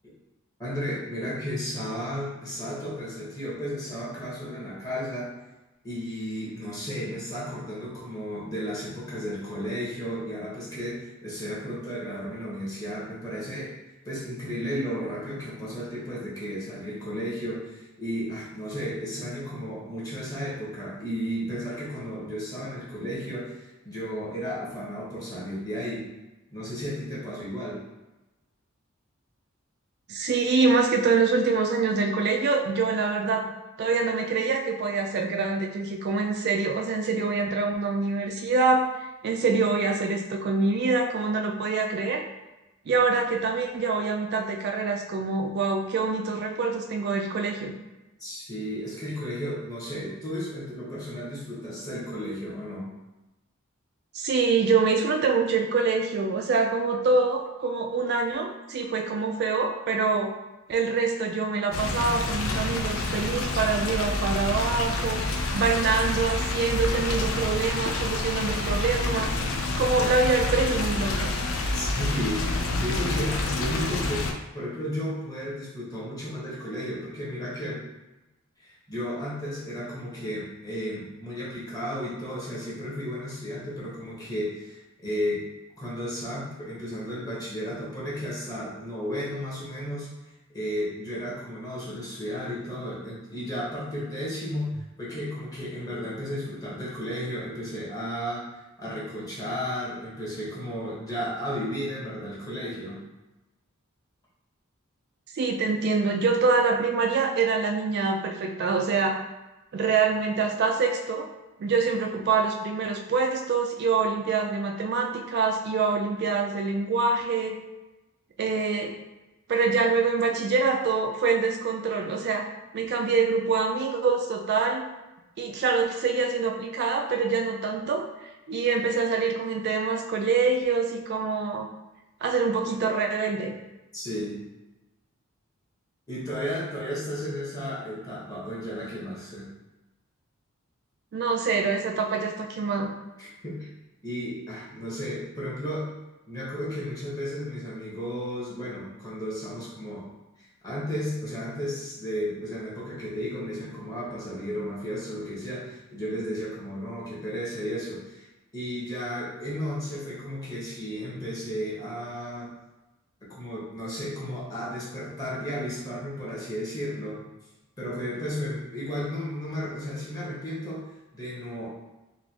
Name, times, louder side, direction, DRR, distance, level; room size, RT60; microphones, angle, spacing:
voice 1, 0.6-5.3 5.8-13.7 14.0-26.0 26.5-27.8 48.2-52.9 71.7-77.8 78.6-85.4 85.8-90.1 90.5-98.4 98.8-103.0 133.9-134.4 136.1-139.5 143.2-143.7 144.0-145.9 146.3-150.0 150.6-158.3 158.5-162.5 163.2-167.3 167.8-170.9 171.1-171.7, equal, 20° left, -7 dB, 1.2 m, -33 dB
voice 2, 30.1-33.4 33.8-38.9 39.2-42.2 42.9-47.7 54.1-60.3 60.7-69.3 69.8-71.3 105.3-109.2 109.7-111.3 111.6-117.6 118.4-119.0 119.5-122.4 122.7-124.8 125.4-128.0 128.5-131.7 132.2-133.5 141.1-143.0, right 4 dB, 55° right, 3 dB, 0.3 m, -25 dB
sound 1, 61.7-74.3, left 2 dB, 85° left, 0.4 m, -28 dB
4.0 x 2.3 x 2.9 m, 1.0 s
head